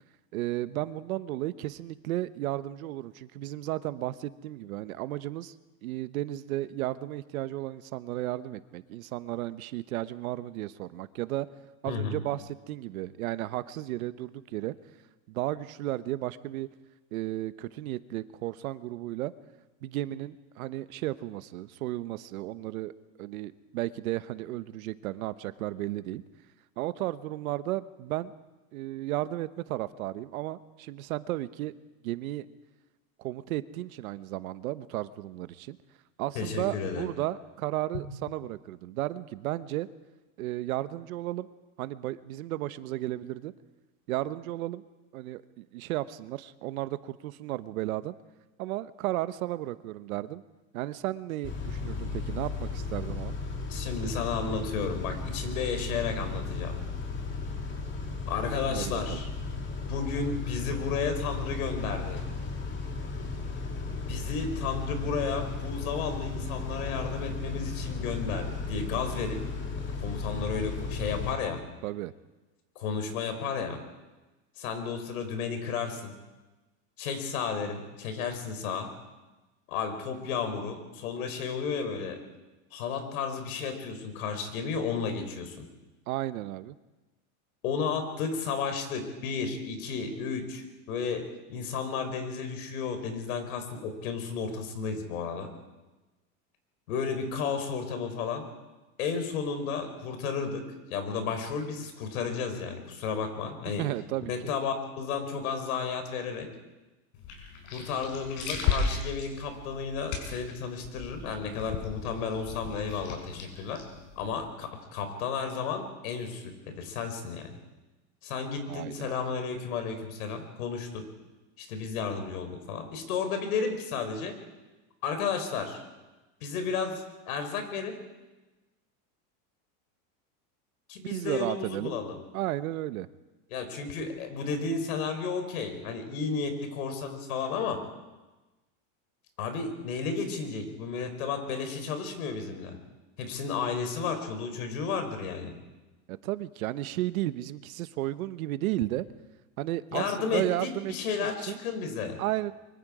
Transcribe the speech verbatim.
Ee, ben bundan dolayı kesinlikle yardımcı olurum. Çünkü bizim zaten bahsettiğim gibi hani amacımız e, denizde yardıma ihtiyacı olan insanlara yardım etmek. İnsanlara hani bir şeye ihtiyacın var mı diye sormak. Ya da Hı az önce hı. bahsettiğin gibi yani haksız yere durduk yere daha güçlüler diye başka bir e, kötü niyetli korsan grubuyla bir geminin hani şey yapılması, soyulması, onları hani belki de hani öldürecekler, ne yapacaklar belli değil. Ama o tarz durumlarda ben e, yardım etme taraftarıyım. Ama şimdi sen tabii ki gemiyi komuta ettiğin için aynı zamanda bu tarz durumlar için Teşekkür aslında ederim. burada kararı sana bırakırdım. Derdim ki bence e, yardımcı olalım. Hani ba- bizim de başımıza gelebilirdi. Yardımcı olalım. Hani şey yapsınlar. Onlar da kurtulsunlar bu beladan. Ama kararı sana bırakıyorum derdim. Yani sen neyi düşünürdün peki? Ne yapmak isterdin o an? Şimdi sana anlatıyorum. Bak içimde yaşayarak anlatacağım. Dinlemek Arkadaşlar, bugün bizi buraya Tanrı gönderdi. Bizi Tanrı buraya bu zavallı insanlara yardım etmemiz için gönderdi diye gaz verip komutanlar öyle şey yapar ya, tabii. konuşma yapar ya. Sen de o sıra dümeni kırarsın. Çek sağa derim. Çekersin sağa. Abi top yağmuru. Sonra şey oluyor ya böyle. Halat tarzı bir şey atıyorsun karşı gemiye onunla geçiyorsun. Aynen abi. Onu attık, savaştık. Bir, iki, üç. Böyle insanlar denize düşüyor. Denizden kastım okyanusun ortasındayız bu arada. Böyle bir kaos ortamı falan. En sonunda kurtarırdık. Ya burada başrol biziz, kurtaracağız yani. Kusura bakma. Hani Tabii ki. mürettebatımızdan çok az zayiat vererek kurtardığımızda karşı geminin kaptanıyla seni bir tanıştırırım. Her ne kadar komutan ben olsam da eyvallah teşekkürler. Ama kap- kaptan her zaman en üst rütbedir. Sensin yani. Sen gittin Aynen. selamun aleyküm aleyküm selam konuştuk. İşte biz yardımcı olduk falan. İşte orada bir derim ki sadece arkadaşlar bize biraz erzak verin ki biz Biz de de rahat yolumuzu edelim. bulalım. Aynen öyle. Ya çünkü e, bu dediğin senaryo okey. Hani iyi niyetli korsanız falan ama abi neyle geçinecek? Bu mürettebat beleşe çalışmıyor bizimle. Hepsinin ailesi var, çoluğu çocuğu vardır yani. Ya tabii ki yani şey değil, bizimkisi soygun gibi değil de hani Yardım aslında yardım ettik, bir etmek şeyler için çıkın bize. aynen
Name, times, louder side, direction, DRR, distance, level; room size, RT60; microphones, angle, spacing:
voice 1, 0.3-5.5 5.8-11.5 11.8-14.7 15.3-16.7 17.1-19.3 19.8-22.9 23.2-26.2 26.8-28.3 28.7-31.7 32.0-32.5 33.2-35.8 36.2-39.9 40.4-41.5 41.8-43.5 44.1-44.8 45.1-48.2 48.6-50.4 50.7-53.4 58.7-59.2 71.8-72.1 86.1-86.8 103.8-104.3 118.7-119.2 131.0-132.0 132.3-133.1 146.1-149.1 149.6-151.6 152.2-152.5, right 15 dB, 80° right, 14 dB, 1.1 m, -34 dB
voice 2, 11.9-12.2 36.3-37.1 37.9-38.1 53.7-56.7 58.3-59.3 59.9-62.2 64.1-69.4 69.8-71.6 72.8-73.8 74.6-76.1 77.0-78.9 79.7-82.2 82.7-85.6 87.6-91.2 91.5-95.5 96.9-98.4 99.0-100.6 100.9-103.8 104.3-106.5 107.7-113.8 114.2-117.5 118.2-121.0 121.6-124.3 125.0-125.8 126.4-128.0 130.9-132.2 133.5-137.8 139.4-142.8 143.2-145.5 149.9-152.2, left 5 dB, 80° left, 7 dB, 4.2 m, -33 dB
Car / Idling / Accelerating revving vroom, 51.4-71.3, left 4 dB, 25° left, 2.9 m, -35 dB
sound 1, 107.1-114.5, left 6 dB, 50° left, 5.5 m, -35 dB
24.0 x 23.5 x 4.9 m, 1.1 s
supercardioid pair, 165°, 42 cm